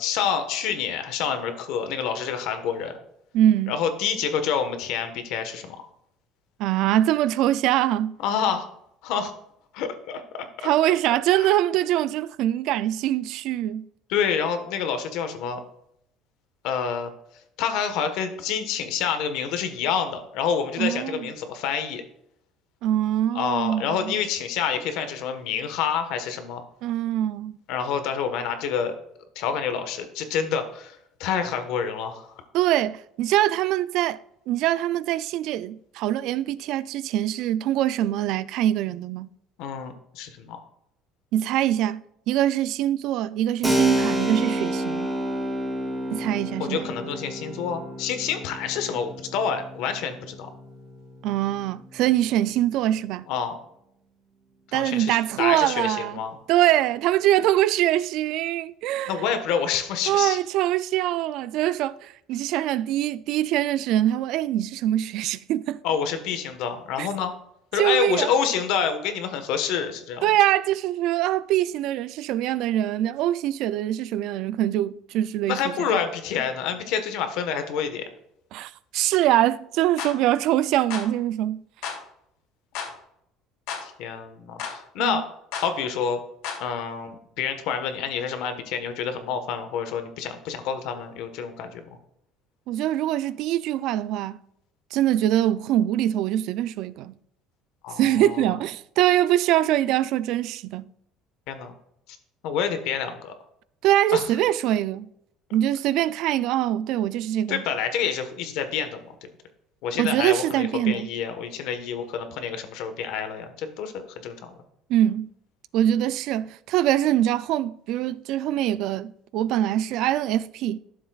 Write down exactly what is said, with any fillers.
上去年还上了一门课，那个老师是个韩国人，嗯，然后第一节课就让我们填 M B T I 是什么啊，这么抽象啊？哈，他为啥？真的，他们对这种真的很感兴趣。对，然后那个老师叫什么？呃，他还好像跟金请夏那个名字是一样的，然后我们就在想这个名字怎么翻译。嗯啊，然后因为请夏也可以翻译成什么明哈还是什么，嗯，然后当时我们还拿这个调侃这个老师，这真的太韩国人了。对，你知道他们在你知道他们在信这讨论 M B T I 之前是通过什么来看一个人的吗？嗯，是什么？你猜一下，一个是星座，一个是星盘，一个是血型，你猜一下。我觉得可能更像星座，星星盘是什么？我不知道哎，完全不知道。嗯，所以你选星座是吧？啊，但是你答错了。是血型吗？对，他们居然通过血型。那我也不知道我什么血型。太抽象了，就是说，你去想想，第一第一天认识人，他问，哎，你是什么血型的？哦，我是 B 型的，然后呢？他说，哎，我是 O 型的，我跟你们很合适，是这样。对啊，就是说啊 ，B 型的人是什么样的人，那 O 型血的人是什么样的人，可能就就是类似。那还不如 M B T I 呢 ，M B T I 最起码分的还多一点。是呀、啊，就是说比较抽象嘛，就是说。天哪，那好比说，嗯，别人突然问你，哎，你是什么 M B T I， 你会觉得很冒犯吗？或者说你不想不想告诉他们，有这种感觉吗？我觉得如果是第一句话的话，真的觉得很无厘头，我就随便说一个，哦、随便聊，但又不需要说一定要说真实的。天哪，那我也得编两个。对啊，就随便说一个。你就随便看一个哦，对我就是这个。对，本来这个也是一直在变的嘛，对不对？我现在 I， 我可能以后变 E， 我现在 E， 我可能碰见个什么时候变 I 了呀，这都是很正常的。嗯，我觉得是，特别是你知道后，比如就是后面有个，我本来是 I N F P，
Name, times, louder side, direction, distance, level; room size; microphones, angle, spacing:
voice 1, 0.0-2.9 3.7-5.9 8.2-8.7 9.0-9.3 9.7-10.5 11.3-11.5 14.1-15.6 16.6-17.1 17.6-22.0 23.3-26.6 27.7-28.9 29.3-32.4 39.6-40.6 46.6-50.5 53.3-53.6 54.7-56.4 59.1-60.4 65.8-67.3 67.7-70.3 75.5-78.1 83.8-85.2 85.6-86.2 86.6-91.9 97.8-98.5 101.5-101.7 102.4-103.3 104.1-104.3 107.5-109.3 109.8-114.5, left 7 dB, 65° left, 1.2 m, -28 dB
voice 2, 3.3-3.7 6.6-8.1 10.6-13.9 20.8-21.3 22.8-24.2 26.8-27.5 32.5-34.2 34.5-39.3 41.3-45.1 46.1-46.8 51.2-53.2 54.7-56.2 56.5-59.2 60.1-65.8 67.0-67.1 67.8-68.3 70.2-75.9 78.5-81.6 85.0-85.2 92.7-94.4 94.9-97.1 98.0-100.9 103.8-105.1 105.5-107.6 110.0-111.1 114.9-115.3 115.7-120.8, right 13 dB, 60° right, 0.3 m, -23 dB
Keyboard (musical), 43.6-52.0, equal, 10° right, 1.2 m, -30 dB
sound 1, 80.0-80.2 80.9-81.1 81.8-82.0 82.7-82.9 83.7-83.9 84.6-84.8 85.5-85.7 86.4-86.6, left 7 dB, 85° left, 2.6 m, -32 dB
12.5 x 7.2 x 2.3 m
cardioid pair, 170°, 0 cm